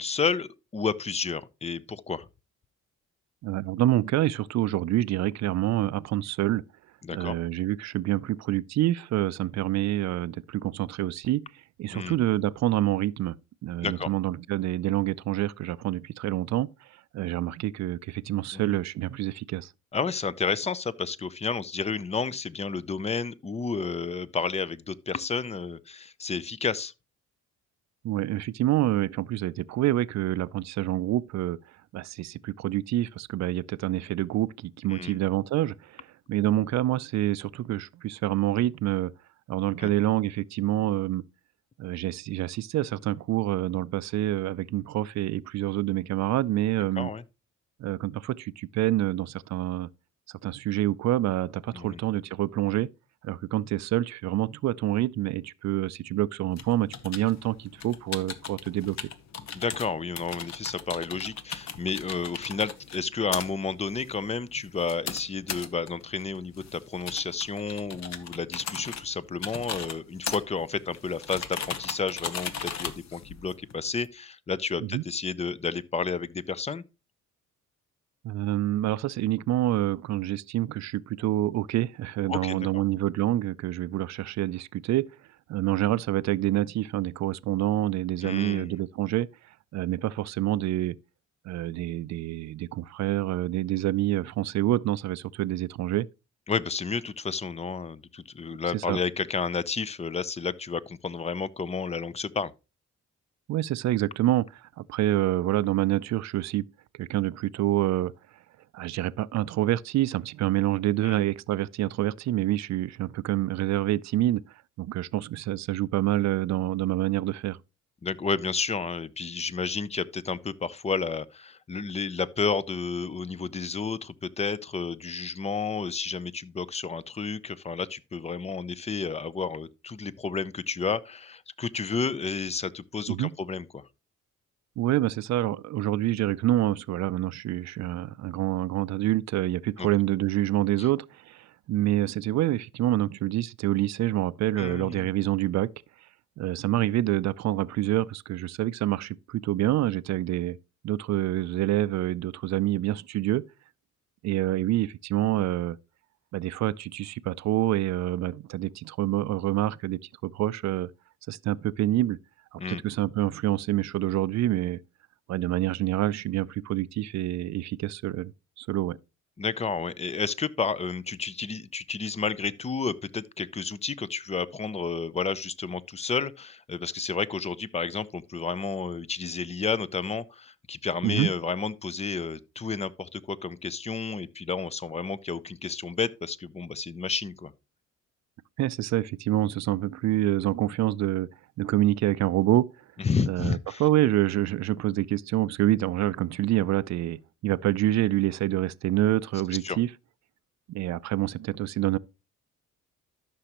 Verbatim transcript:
Seul ou à plusieurs et pourquoi? Heu, alors dans mon cas et surtout aujourd'hui, je dirais clairement, heu, apprendre seul. D'accord. Heu, j'ai vu que je suis bien plus productif, heu, ça me permet, heu, d'être plus concentré aussi et surtout Mmh. de d'apprendre à mon rythme, heu, D'accord. notamment dans le cas des des langues étrangères que j'apprends depuis très longtemps. Heu, j'ai remarqué que qu'effectivement seul, Mmh. heu, je suis bien plus efficace. Ah ouais, c'est intéressant ça parce qu'au final, on se dirait une langue, c'est bien le domaine où, heu, parler avec d'autres personnes, heu, c'est efficace. Ouais, effectivement, heu et puis en plus ça a été prouvé, ouais, que l'apprentissage en groupe, heu, bah, c'est c'est plus productif parce que, bah, il y a peut-être un effet de groupe qui qui motive Mmh. davantage. Mais dans mon cas, moi, c'est surtout que je puisse faire à mon rythme, heu. Alors dans le cas Mmh. des langues, effectivement, hem, heu, j'ai assi j'ai assisté à certains cours, heu, dans le passé, heu, avec une prof et et plusieurs autres de mes camarades, mais D'accord, hem, ouais. heu, quand parfois tu tu peines dans certains certains sujets ou quoi, bah, tu as pas trop le Mmh. temps de t'y replonger. Alors que quand tu es seul, tu fais vraiment tout à ton rythme et tu peux, si tu bloques sur un point, bah, tu prends bien le temps qu'il te faut pour, heu, pouvoir te débloquer. D'accord, oui, non, en effet, ça paraît logique. Mais, heu, au final, est-ce qu'à un moment donné, quand même, tu vas essayer de, bah, d'entraîner au niveau de ta prononciation ou la discussion tout simplement, heu, une fois qu'en fait un peu la phase d'apprentissage vraiment où peut-être il y a des points qui bloquent est passée, là tu vas Mmh mh. peut-être essayer de d'aller parler avec des personnes? Hem, alors ça, c'est uniquement, heu, quand j'estime que je suis plutôt OK, OK, dans dans mon d'accord. niveau de langue, que je vais vouloir chercher à discuter. Heu, mais en général, ça va être avec des natifs, hein, des correspondants, des des amis, heu, de Mmh. l'étranger, heu, mais pas forcément des, heu, des des des confrères, heu, des des amis, heu, français ou autres. Non, ça va surtout être des étrangers. Ouais, bah, c'est mieux de toute façon, non? Heu, de toute heu, là, C'est parler ça. avec quelqu'un, un natif, heu, là, c'est là que tu vas comprendre vraiment comment la langue se parle. Ouais, c'est ça, exactement. Après, heu, voilà, dans ma nature, je suis aussi quelqu'un de plutôt, heu, ah, je dirais pas introverti, c'est un petit peu un mélange des deux, Mmh. extraverti, introverti, mais oui, je suis je suis un peu quand même réservé et timide, donc heu, je pense que ça ça joue pas mal, heu, dans dans ma manière de faire. D'acc ouais, bien sûr, hein et puis j'imagine qu'il y a peut-être un peu parfois la le les la peur de au niveau des autres peut-être, heu, du jugement, heu, si jamais tu bloques sur un truc. Enfin là, tu peux vraiment en effet, heu, avoir, heu, tous les problèmes que tu as, ce que tu veux et ça te pose Mmh aucun mh. problème, quoi. Ouais, bah, c'est ça. Alors aujourd'hui, je dirais que non, hein, parce que voilà, maintenant je suis je suis un un grand un grand adulte, heu, il y a plus de OK. problème de de jugement des autres. Mais heu, c'était ouais, effectivement, maintenant que tu le dis, c'était au lycée, je m'en rappelle, heu, lors des Mmh. révisions du bac. Heu, ça m'arrivait de d'apprendre à plusieurs parce que je savais que ça marchait plutôt bien. J'étais avec des d'autres, heu, élèves, heu, et d'autres amis bien studieux et heu, et oui, effectivement, heu, bah, des fois tu tu suis pas trop et heu, bah, tu as des petites remo remarques, des petites reproches, heu, ça c'était un peu pénible. Alors peut-être Mmh. que ça a un peu influencé mes choix d'aujourd'hui, mais ouais, de manière générale, je suis bien plus productif et efficace seul solo, ouais. D'accord, ouais et est-ce que par hem, tu tu utili tu utilises malgré tout, heu, peut-être quelques outils quand tu veux apprendre, heu, voilà, justement tout seul? Heu, parce que c'est vrai qu'aujourd'hui, par exemple, on peut vraiment, heu, utiliser l'I A notamment, qui Mmh permet, mh. heu, vraiment de poser, heu, tout et n'importe quoi comme question et puis là, on sent vraiment qu'il y a aucune question bête parce que bon, bah, c'est une machine, quoi. Ouais, c'est ça, effectivement, on se sent un peu plus, heu, en confiance de de communiquer avec un robot. Heu, parfois, ouais, je je je je pose des questions parce que oui, en général, comme tu le dis, hein, voilà, tu es il va pas te juger. Lui, il essaye de rester neutre, C'est sûr. objectif et après bon, c'est peut-être aussi dans notre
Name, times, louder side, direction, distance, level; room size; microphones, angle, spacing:
voice 1, 0.0-2.3 7.0-7.4 11.9-12.2 13.8-14.1 18.5-18.7 19.9-26.9 34.9-35.1 39.8-39.9 47.0-47.2 51.7-52.0 59.5-76.8 82.3-82.8 88.2-88.7 96.5-102.5 111.0-111.2 118.0-133.8 139.8-139.9 140.8-140.9 144.6-145.1 162.6-162.8 169.4-187.5 193.0-193.8 199.6-199.8, left 5 dB, 20° left, 0.6 m, -31 dB
voice 2, 3.4-6.6 7.1-11.4 11.8-13.4 13.6-16.7 17.1-19.7 28.0-31.6 31.9-36.0 36.3-39.1 39.5-41.2 41.8-47.1 47.8-49.9 50.4-52.9 53.2-59.1 74.8-75.0 78.2-85.1 85.5-89.3 89.7-91.0 91.5-96.1 98.7-99.0 103.5-104.4 104.8-106.6 107.0-108.1 108.7-114.4 114.8-117.6 133.1-133.3 134.8-145.7 146.4-150.6 150.8-153.4 154.2-155.8 156.3-160.9 161.3-162.2 162.5-164.8 165.3-168.3 168.6-169.0 181.0-181.3 188.6-191.3 191.6-192.7 193.3-199.9 200.7-202.0, right 14 dB, 65° right, 0.5 m, -27 dB
sound 1, 56.5-74.1, left 7 dB, 65° left, 1.1 m, -38 dB
13.0 x 6.1 x 3.0 m
cardioid pair, 90°, 30 cm